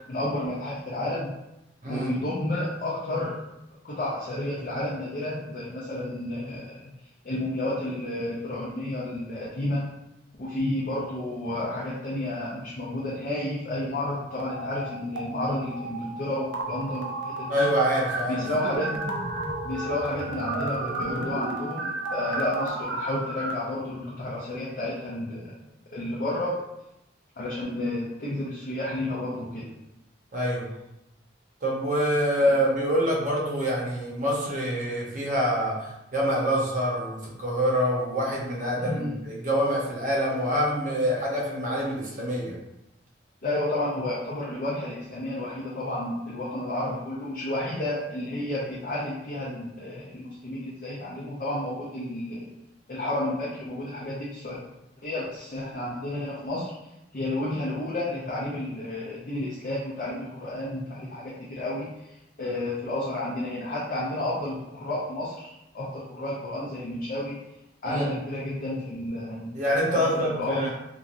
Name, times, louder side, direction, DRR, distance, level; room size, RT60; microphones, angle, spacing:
voice 1, 0.1-1.3 1.8-3.4 3.8-6.9 7.2-9.8 10.4-17.7 18.3-19.0 19.6-25.6 25.9-26.6 27.4-29.7 32.4-32.5 38.8-39.2 43.4-52.5 52.9-54.6 55.0-56.7 57.1-67.4 67.8-69.5 69.9-70.7, left 1 dB, 50° left, -6 dB, 0.5 m, -31 dB
voice 2, 1.8-2.1 17.5-18.4 30.3-30.6 31.6-42.5 67.8-68.1 69.5-70.7, equal, 45° right, -4 dB, 0.8 m, -26 dB
sound 1, 14.3-15.2 15.5-23.5, right 2 dB, 80° right, 0.5 m, -32 dB
2.9 x 2.4 x 2.5 m, 0.90 s
head